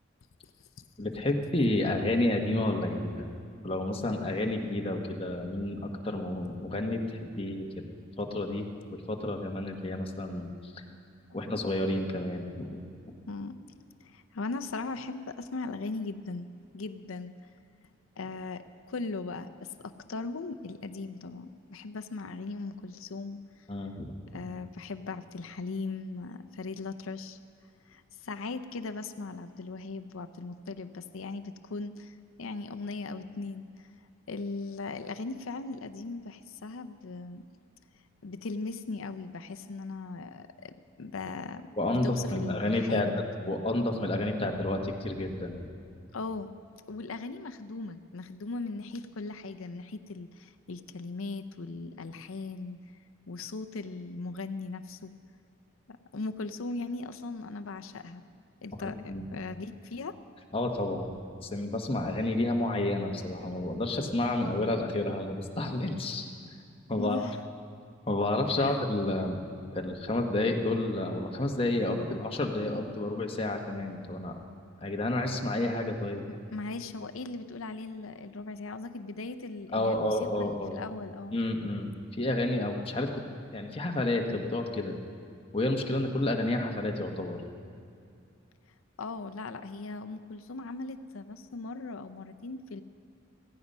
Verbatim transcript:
بتحبي أغاني قديمة ولا جديدة؟ ولو مثلا أغاني جديدة وكده، مين أكتر م- مغني بتحبيه كده الفترة دي والفترة كمان اللي هي مثلا وإحنا صغيرين كمان؟ مم. هو انا الصراحه بحب اسمع الاغاني جدا جدا. آه كله بقى، بس اكترهم القديم طبعا. بحب اسمع اغاني ام كلثوم. مم. آه بحب عبد الحليم، آه، فريد الأطرش. ساعات كده بسمع لعبد الوهاب وعبد المطلب، بس يعني بتكون يعني أغنية أو اتنين. ال- الأغاني فعلا القديم بحسها ب... بتلمسني قوي. بحس إن أنا ب... وأنضف بتوصف من ال- الأغاني الحاجة. بتاعت وأنضف من الأغاني بتاعت دلوقتي كتير جدا. اه، والاغاني مخدومه مخدومه من ناحيه كل حاجه، من ناحيه ال... الكلمات والالحان وصوت المغني نفسه. ام كلثوم يعني اصلا انا بعشقها. انت آه، ليك فيها؟ اه طبعا، بس أنا بسمع أغاني ليها معينة بصراحة، ما بقدرش أسمعها من أولها لآخرها، ما بستحملش. ما بعرفش ما بعرفش أقعد ال- الخمس دقايق دول، ولا خمس دقايق، أو بتبقى عشر دقايق، أو بتبقى ربع ساعة كمان. طب أنا يا جدعان، أنا عايز أسمع أي حاجة طيب. معلش، هو ايه اللي بتقول عليه ال- الربع ساعه؟ قصدك بدايه ال... اللي هي اه اه الموسيقى اللي اه في اه الاول؟ اه. امم في اغاني، او مش عارف، كنت يعني في حفلات كانت بتقعد كده، وهي المشكله ان كل اغانيها حفلات يعتبر. اه، لا لا، هي ام كلثوم عملت بس مره او مرتين في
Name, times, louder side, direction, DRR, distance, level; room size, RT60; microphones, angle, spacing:
voice 1, 1.0-3.3 3.6-7.7 8.2-10.8 11.3-12.8 23.7-24.1 41.8-43.1 43.5-45.6 58.7-59.2 60.5-66.3 66.9-67.2 68.1-69.4 69.7-74.4 74.8-76.2 79.7-80.8 81.3-81.9 82.2-83.2 83.5-84.9 85.5-87.4, left 1 dB, 30° left, 2 dB, 1.3 m, -30 dB
voice 2, 14.0-16.5 16.7-17.4 18.2-23.4 24.3-27.4 27.9-33.9 34.3-37.4 38.2-43.5 46.1-46.5 46.9-52.8 53.3-55.1 55.9-58.3 58.6-60.2 67.0-67.4 68.6-68.8 76.3-81.4 89.0-92.8, left 3 dB, 85° left, 8 dB, 0.6 m, -38 dB
15.5 x 15.5 x 5.5 m, 2.5 s
head